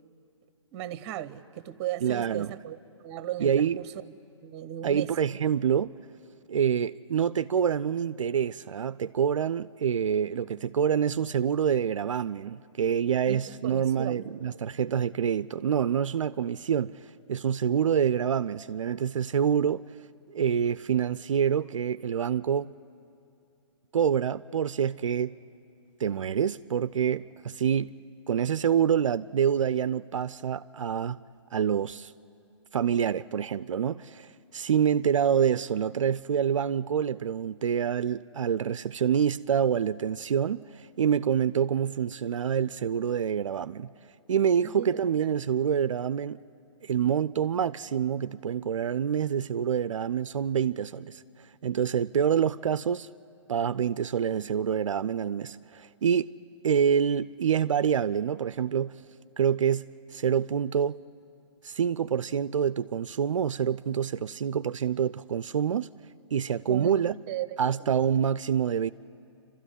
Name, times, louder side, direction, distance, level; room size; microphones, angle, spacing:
voice 1, 0.7-2.8 3.0-4.0 4.4-5.1 13.3-14.3 44.6-45.0 66.7-67.9, right 12 dB, 30° right, 0.8 m, -36 dB
voice 2, 2.0-2.5 3.4-3.8 4.8-5.9 6.5-19.8 20.3-22.7 23.9-25.4 26.0-27.9 28.3-31.2 31.5-32.1 32.7-43.9 44.3-46.4 46.8-51.2 51.6-53.1 53.5-56.3 56.6-59.0 59.4-61.0 61.6-65.9 66.3-67.1 67.6-68.9, right 8 dB, 80° right, 0.4 m, -26 dB
28.5 x 13.0 x 9.8 m
hypercardioid pair, 130°, 16 cm